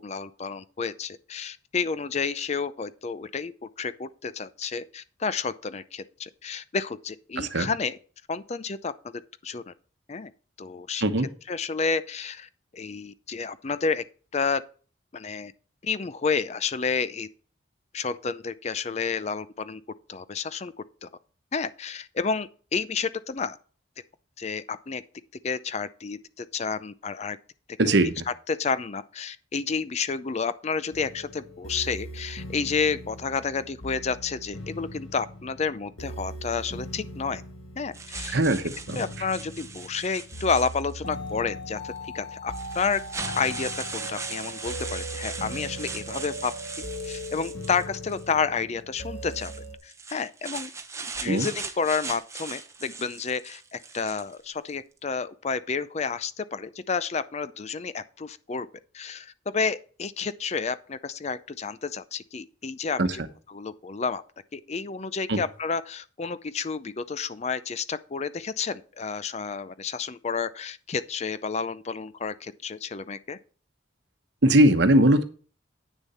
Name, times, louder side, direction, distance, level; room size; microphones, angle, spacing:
voice 1, 0.0-8.0 8.3-8.9 9.4-9.7 10.1-10.3 10.6-11.0 11.5-14.0 14.3-14.6 15.1-15.5 15.8-17.3 17.9-19.8 20.1-20.7 21.0-21.1 21.5-23.6 24.4-25.0 25.4-27.4 27.8-28.0 28.3-37.4 37.8-38.4 39.0-43.0 43.4-46.5 47.0-49.5 49.8-50.7 51.2-58.7 58.9-63.2 63.5-64.2 64.5-73.4, left 5 dB, 35° left, 0.5 m, -30 dB
voice 2, 7.4-7.7 11.0-11.3 27.8-28.1 38.3-39.0 51.3-51.5 63.0-63.1 65.3-65.4 74.4-75.2, right 1 dB, 60° right, 1.0 m, -20 dB
sound 1, 30.9-49.8, equal, 85° left, 1.9 m, -39 dB
sound 2, 37.9-41.1 42.0-42.1 42.5-48.3 49.2-54.4, right 4 dB, 15° right, 0.9 m, -39 dB
9.2 x 6.8 x 4.2 m
head